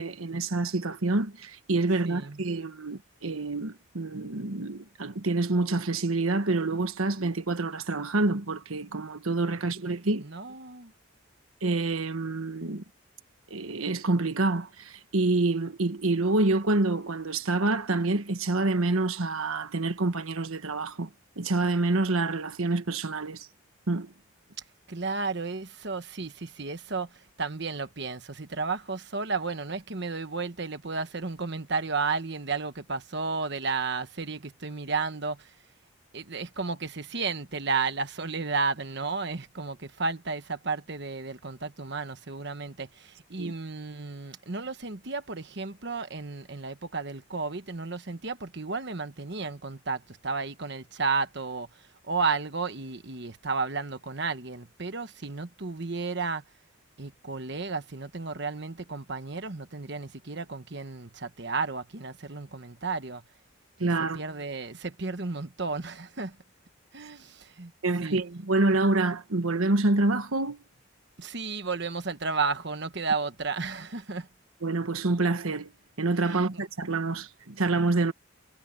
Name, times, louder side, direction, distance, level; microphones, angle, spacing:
voice 1, 0.0-10.3 11.6-12.8 13.5-21.1 21.4-23.5 23.9-24.1 43.4-43.5 63.8-64.2 67.8-70.6 74.6-75.7 76.0-78.1, right 2 dB, 85° right, 1.4 m, -27 dB
voice 2, 1.9-2.4 10.2-10.9 24.9-35.5 36.1-56.4 57.0-63.2 63.8-66.4 66.9-68.2 71.2-74.3 76.1-76.5, right 4 dB, 55° right, 1.2 m, -33 dB
head